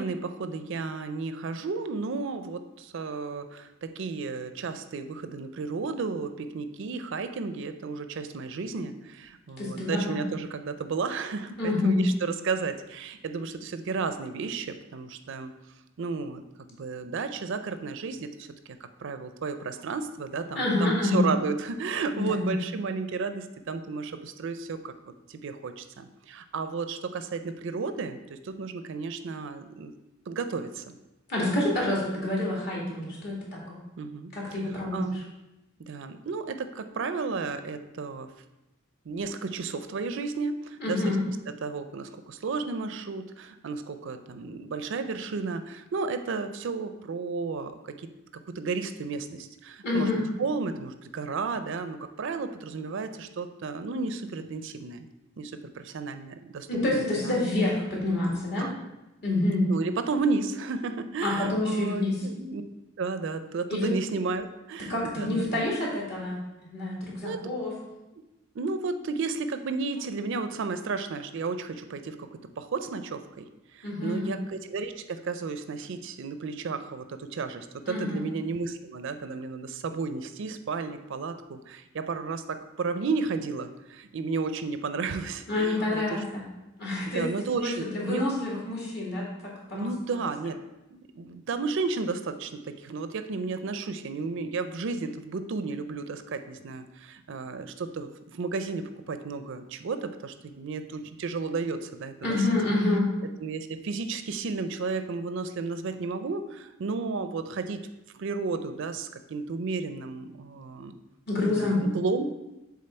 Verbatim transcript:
походы я не хожу, но вот э, такие частые выходы на природу, пикники, хайкинги — это уже часть моей жизни. Ты Вот. Дача у меня здорово. тоже когда-то была, поэтому есть Мгм. что рассказать. Я думаю, что это все-таки разные вещи, потому что, ну, как бы дача, загородная жизнь — это все-таки, как правило, твое пространство, да, там, Ага, там все ага. радует. Да. Вот, большие, маленькие радости, там ты можешь обустроить все, как вот тебе хочется. А вот что касательно природы, то есть тут нужно, конечно, м, подготовиться. А расскажи, пожалуйста, ты говорила хайкинг. Что это такое? Мгм. Как ты его А, проводишь? Да, ну это, как правило, это в несколько часов твоей жизни, да, в зависимости Мгм. от того, насколько сложный маршрут, а насколько там большая вершина. Но это все про какие- какую-то гористую местность. Это может быть Мгм. холм, это может быть гора, да, но, как правило, подразумевается что-то, ну, не супер интенсивное, не супер профессиональное, Ну, то есть доступное это всегда для... вверх подниматься, да? Ну, Мгм. или потом вниз. А потом еще и Вот. вниз. Да, да, т- И оттуда не вы снимают. ты как, ты не Да. устаешь от этого? На от Ну, это рюкзаков? Ну вот если как бы не эти, для меня вот самое страшное, что я очень хочу пойти в какой-то поход с ночевкой, но я Мгм. категорически отказываюсь носить на плечах вот эту тяжесть. Вот это для меня Мгм. немыслимо, да, когда мне надо с собой нести спальник, палатку. Я пару раз так по равнине ходила, и мне очень не понравилось. А, не Вот понравилось, очень, да? То да, но это есть больше очень, для мне выносливых мужчин, да, так ну да, по-моему, нет, там и женщин достаточно таких, но вот я к ним не отношусь, я не умею. Я в жизни-то, в быту не люблю таскать, не знаю, э, что-то в в магазине покупать много чего-то, потому что мне это очень тяжело дается, да, это Мгм, носить. мгм. Поэтому я себя физически сильным человеком, выносливым назвать не могу, но вот ходить в природу, да, с каким-то умеренным, а, Грузом. м, углом,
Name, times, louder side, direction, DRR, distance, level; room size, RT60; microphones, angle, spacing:
voice 1, 0.0-15.5 16.0-16.4 16.8-18.5 19.0-24.9 25.3-29.9 30.3-30.9 34.0-34.3 34.7-35.3 35.8-38.3 39.1-41.2 41.6-48.1 48.5-55.1 55.4-57.4 58.6-58.7 59.7-62.6 63.0-65.6 67.2-67.5 68.5-72.3 72.6-73.5 73.7-86.2 87.1-88.2 89.7-90.6 90.9-102.5 103.4-107.8 108.1-111.0 111.4-112.4, right 4 dB, 60° right, 9 dB, 0.4 m, -33 dB
voice 2, 9.6-10.2 11.6-12.0 20.6-21.3 22.1-22.5 31.3-33.8 34.3-35.2 40.8-41.2 49.8-50.2 56.7-58.7 59.2-59.6 61.2-62.2 63.7-63.9 64.9-66.4 66.7-67.7 73.8-74.3 77.9-78.2 85.5-86.4 86.8-87.2 87.6-89.3 89.7-89.9 102.2-103.1 111.3-111.8, left 2 dB, 50° left, -4 dB, 2.2 m, -27 dB
7.6 x 3.6 x 4.4 m, 0.97 s
head